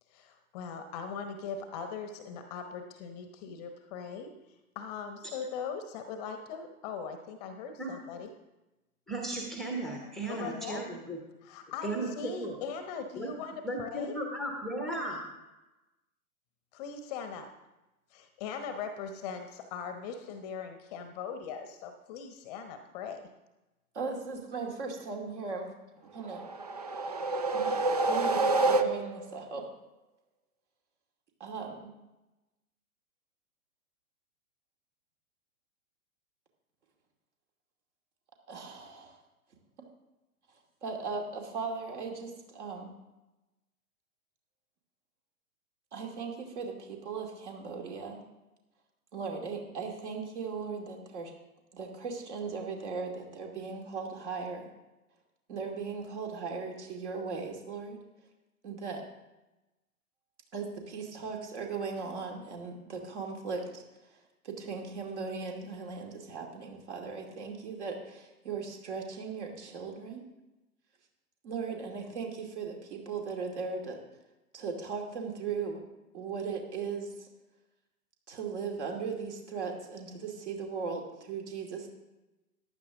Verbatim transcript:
Well, I want to give others an opportunity to pray. Um, so those that would like to, oh, I think I heard somebody. Pastor Kenda, Go Anna, ahead. Terry, I Anna see. Tickle. Anna, do you Let's, want to let's get pray? her up. Yeah. Please, Anna. Anna represents our mission there in Cambodia. So please, Anna, pray. Oh, this is my first time here. I'm kind of figuring this out. Um, but uh, Father, I just um, I thank you for the people of Cambodia, Lord. I, I thank you, Lord, that there's the Christians over there, that they're being called higher. They're being called higher to your ways, Lord. That as the peace talks are going on and the conflict between Cambodia and Thailand is happening, Father, I thank you that you're stretching your children, Lord, and I thank you for the people that are there to, to talk them through what it is to live under these threats and to see the world through Jesus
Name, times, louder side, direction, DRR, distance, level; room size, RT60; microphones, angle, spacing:
voice 1, 0.1-4.3 4.7-8.3 10.3-10.9 11.4-14.2 16.7-17.5 18.1-23.2, left 6 dB, 25° left, 8 dB, 0.9 m, -40 dB
voice 2, 9.1-11.2 11.8-12.1 12.4-12.6 13.1-13.3 13.6-15.2, right 1 dB, ahead, 2 dB, 0.9 m, -35 dB
voice 3, 23.9-25.7 26.1-26.4 27.5-27.7 28.1-29.6 31.4-31.9 38.5-39.2 40.8-42.9 45.9-48.2 49.1-51.3 51.7-54.7 55.5-58.0 58.6-59.0 60.5-70.3 71.4-74.0 74.5-75.8 76.1-77.3 78.3-81.9, right 5 dB, 50° right, 2 dB, 2.6 m, -38 dB
sound 1, 26.2-29.4, right 3 dB, 30° right, 0.4 m, -28 dB
14.5 x 11.0 x 3.7 m, 1.0 s
figure-of-eight pair, 115°, 45 cm